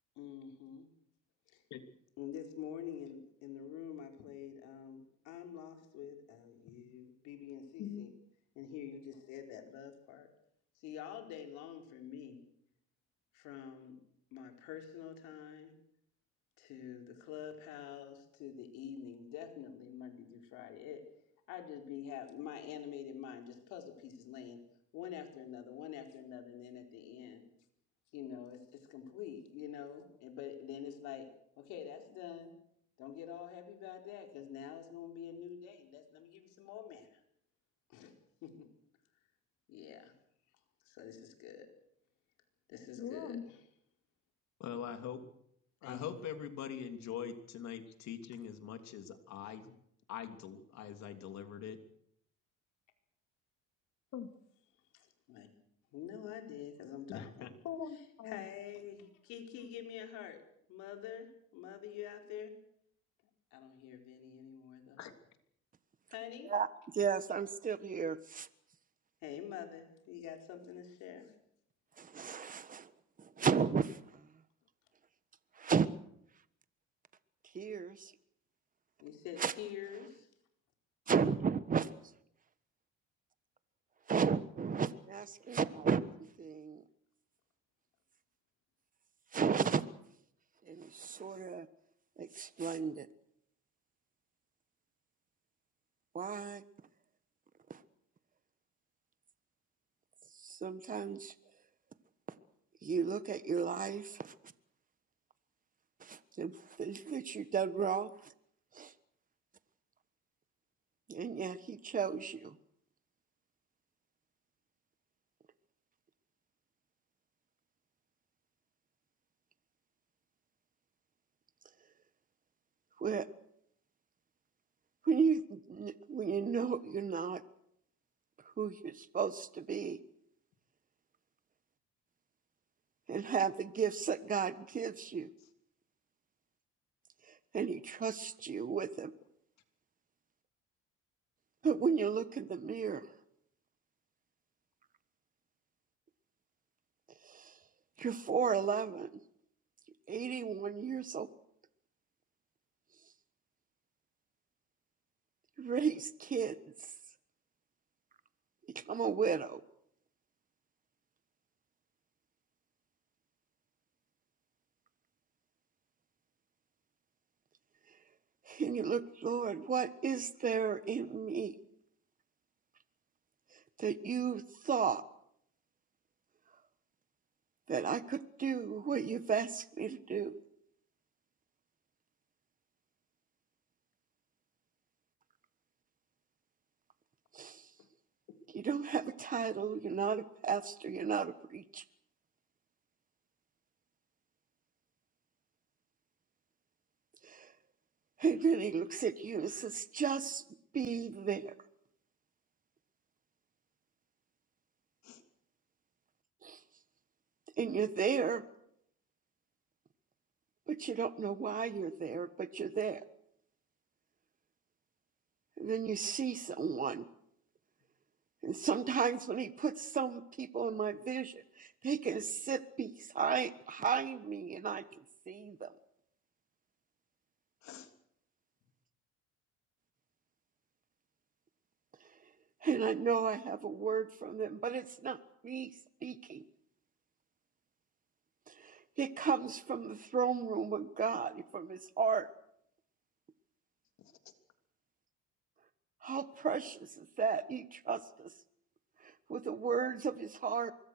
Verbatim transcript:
Mm-hmm. And this morning in, in the room, I played um, I'm Lost Without You, B B and C C. And here you just said that love part. See, all day long for me, from my personal time to the clubhouse to the evenings, definitely Monday through Friday. It, I just be have my animated mind, just puzzle pieces laying one after another, one after another, and then at the end, you know, it's it's complete, you know. And but then it's like, okay, that's done. Don't get all happy about that, because now it's gonna be a new day. Let's let me give you some more manna. Yeah. So this is good. This is good. Yeah. Well, I hope I Thank hope everybody enjoyed tonight's teaching as much as I I del- as I delivered it. you. No, I did, because I'm talking. Hey, Kiki, give me a heart. Mother, mother, you out there? I don't hear Vinny anymore, though. Honey? Yeah. Yes, I'm still here. Hey, mother, you got something to share? Tears. You said tears. Asking how everything and sort of explained it. Why sometimes you look at your life and think that you've done wrong, and yet he chose you. Well, when you when you know you're not who you're supposed to be and have the gifts that God gives you, and he trusts you with them. But when you look in the mirror, you're four eleven, you're eighty-one years old. You raise kids, become a widow. And you look, Lord, what is there in me that you thought that I could do what you've asked me to do? You don't have a title, you're not a pastor, you're not a preacher. And then he looks at you and says, just be there. And you're there, but you don't know why you're there, but you're there. And then you see someone. And sometimes when he puts some people in my vision, they can sit beside, behind me and I can see them. And I know I have a word from them, but it's not me speaking. It comes from the throne room of God, from his heart. How precious is that? He trusts us with the words of his heart.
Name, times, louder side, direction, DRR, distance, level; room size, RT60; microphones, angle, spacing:
voice 1, 0.2-0.9 1.5-1.6 2.2-8.1 8.5-10.3 10.8-12.4 13.3-14.0 14.3-15.7 16.6-21.0 21.5-24.6 24.9-27.5 28.1-31.3 31.6-32.5 33.0-37.2 37.9-38.1 38.4-38.7 39.7-40.1 40.8-41.7 42.7-43.6 45.8-46.1 54.9-55.5 55.9-57.5 58.2-62.6 63.5-65.1 66.1-66.5 69.2-71.3 79.0-80.3, left 9 dB, 90° left, 4 dB, 4.7 m, -47 dB
voice 2, 7.8-8.1 43.0-43.4 44.6-45.2 45.8-49.8 50.1-51.8 54.1-54.3 57.1-58.4 65.0-65.1 205.0-205.2 227.6-227.9, left 8 dB, 65° left, 7 dB, 3.1 m, -43 dB
voice 3, 66.9-68.5 72.0-72.9 73.2-74.0 75.6-75.9 77.5-78.1 79.4-79.5 81.1-81.9 84.1-86.0 86.4-86.8 89.3-89.8 90.7-91.7 92.2-93.1 96.1-96.6 97.7-97.8 100.4-101.3 102.8-104.3 106.0-108.1 108.7-108.9 111.1-112.6 123.0-123.3 125.0-127.4 128.4-130.0 133.1-135.3 137.5-139.1 141.6-143.1 147.2-147.5 148.0-149.2 150.1-151.3 155.6-156.6 158.7-159.6 168.5-171.6 173.5-175.0 177.7-180.3 187.3-187.7 188.5-191.8 197.2-197.5 198.2-200.4 200.7-201.5 206.4-206.6 207.6-208.4 210.7-213.0 215.6-217.1 218.4-224.8 225.3-225.7 232.6-235.2 235.4-235.7 236.0-236.4 238.5-242.3 246.0-248.3 249.0-250.7, right 6 dB, 30° right, 14 dB, 1.4 m, -34 dB
25.0 x 22.5 x 6.6 m, 0.71 s
cardioid pair, 115°, 29 cm